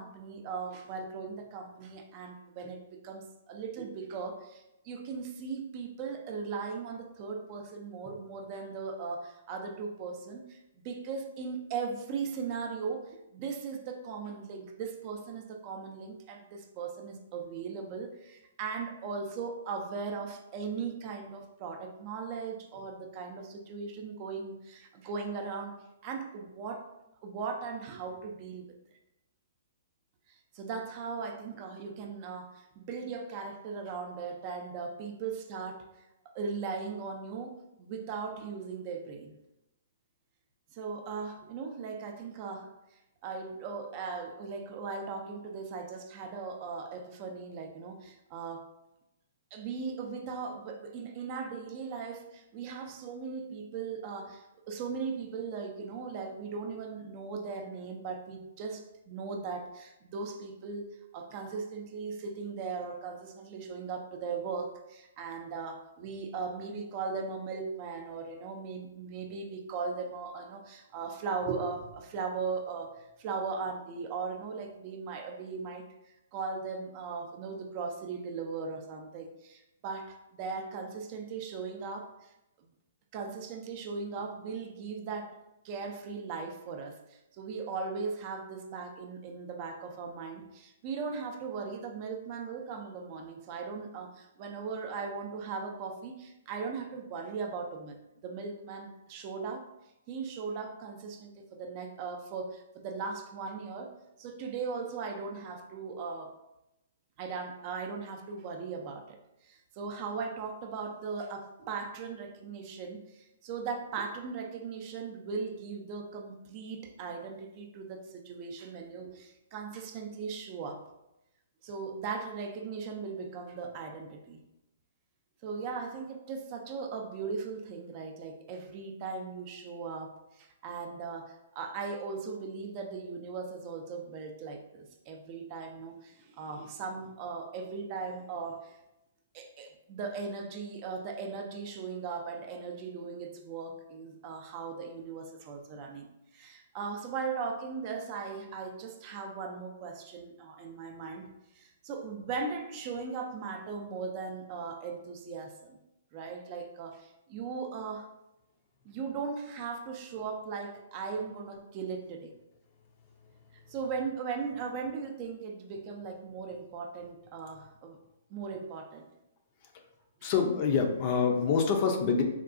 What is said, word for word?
company, uh, while growing the company, and when it becomes a little bigger, you can see people relying on the third person more more than the uh, other two person, because in every scenario this is the common link, this person is the common link, and this person is available and also aware of any kind of product knowledge or the kind of situation going going around, and what what and how to deal with it. So that's how I think uh, you can uh, build your character around it, and uh, people start relying on you without using their brain. So uh, you know, like I think uh, I uh, uh, like while talking to this, I just had a uh, epiphany. Like you know, uh, we without in in our daily life, we have so many people. Uh, so many people, like you know, like we don't even know their name, but we just know that those people are consistently sitting there or consistently showing up to their work, and uh, we uh, maybe call them a milkman, or you know, may, maybe we call them a, you know, a flower uh, a flower uh, flower auntie, or you know, like we might we might call them uh, you know, the grocery deliverer or something, but they are consistently showing up. Consistently showing up will give that carefree life for us. So we always have this back in in the back of our mind. We don't have to worry, the milkman will come in the morning, so I don't uh, whenever I want to have a coffee, I don't have to worry about the milk. The milkman showed up. He showed up consistently for the next uh, for for the last one year. So today also I don't have to uh, I don't I don't have to worry about it. So how I talked about the uh, pattern recognition. So that pattern recognition will give the complete identity to that situation when you consistently show up. So that recognition will become the identity. So yeah, I think it is such a, a beautiful thing, right? Like every time you show up, and uh, I I also believe that the universe is also built like this. Every time, you know, uh, some uh, every time uh, the energy, uh, the energy showing up and energy doing its work is uh, how the universe is also running. Uh, so while talking this, I, I just have one more question uh, in my mind. So when did showing up matter more than uh, enthusiasm, right? Like uh, you, uh, you don't have to show up like I am gonna kill it today. So when when uh, when do you think it become like more important, uh, uh, more important? So uh, yeah, uh, most of us begin.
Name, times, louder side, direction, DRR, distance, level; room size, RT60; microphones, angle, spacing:
voice 1, 0.0-10.6 10.8-26.9 27.2-28.6 30.3-36.1 36.3-39.3 40.7-48.7 49.5-82.3 83.1-85.4 85.6-99.7 100.1-106.4 107.2-109.2 109.4-120.9 121.6-124.4 125.4-138.8 139.3-151.3 151.5-155.8 156.1-158.1 158.8-162.3 163.7-168.0 168.3-169.1 170.2-170.3, right 5 dB, 35° right, 4 dB, 0.4 m, -38 dB
voice 2, 170.2-172.2, left 5 dB, 40° left, 4 dB, 0.4 m, -26 dB
3.5 x 2.3 x 2.4 m, 0.91 s
hypercardioid pair, 150°, 0 cm